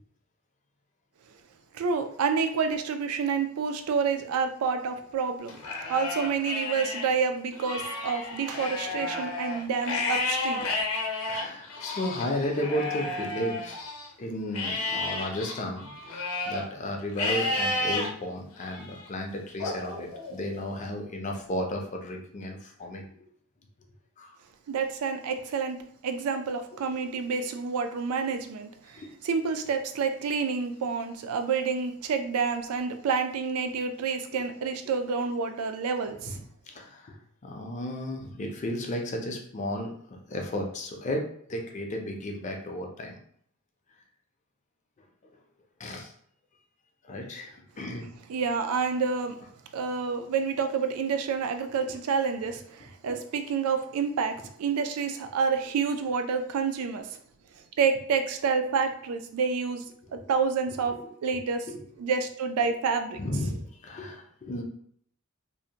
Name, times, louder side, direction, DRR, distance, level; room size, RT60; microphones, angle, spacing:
voice 1, 1.7-5.6 5.9-10.7 24.7-25.8 26.0-36.4 48.3-49.4 49.7-57.2 57.8-59.8 60.1-61.0 61.2-61.7 62.0-63.2, right 5 dB, 85° right, 7 dB, 0.4 m, -28 dB
Livestock farm animals working animals, 5.5-7.1 7.5-14.1 14.5-16.7 17.2-18.1 18.6-19.0 19.6-20.7, left 2 dB, 80° left, 0.6 m, -32 dB
voice 2, 11.3-13.8 14.2-23.1 24.2-24.4 28.9-29.1 36.2-36.4 36.7-43.2 45.8-46.1 47.0-48.1 53.0-53.2 60.0-60.3 60.9-61.0 61.3-61.4 61.7-61.8 63.2-64.6, left 1 dB, 35° left, 2 dB, 0.4 m, -34 dB
2.6 x 2.0 x 2.8 m, 0.63 s
head